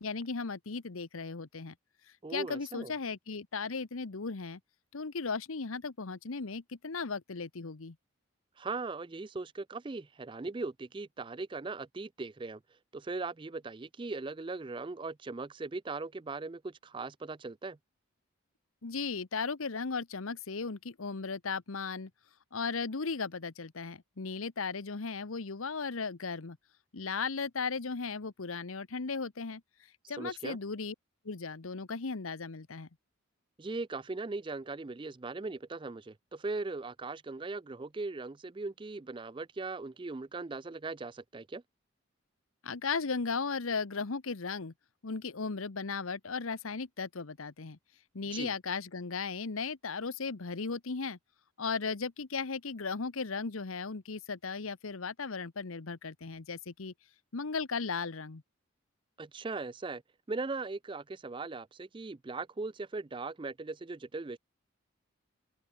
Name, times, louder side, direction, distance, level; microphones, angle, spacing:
voice 1, 0.0-1.7 2.3-4.6 4.9-8.0 18.8-22.1 22.5-26.6 26.9-29.6 30.1-30.9 31.2-32.9 42.6-44.7 45.0-47.8 48.1-51.2 51.6-56.9 57.3-58.4, left 4 dB, 80° left, 1.0 m, -36 dB
voice 2, 2.2-2.9 8.6-12.6 12.9-17.8 30.2-30.6 33.6-41.6 48.3-48.5 59.2-60.0 60.3-64.4, right 3 dB, 25° right, 0.4 m, -39 dB
head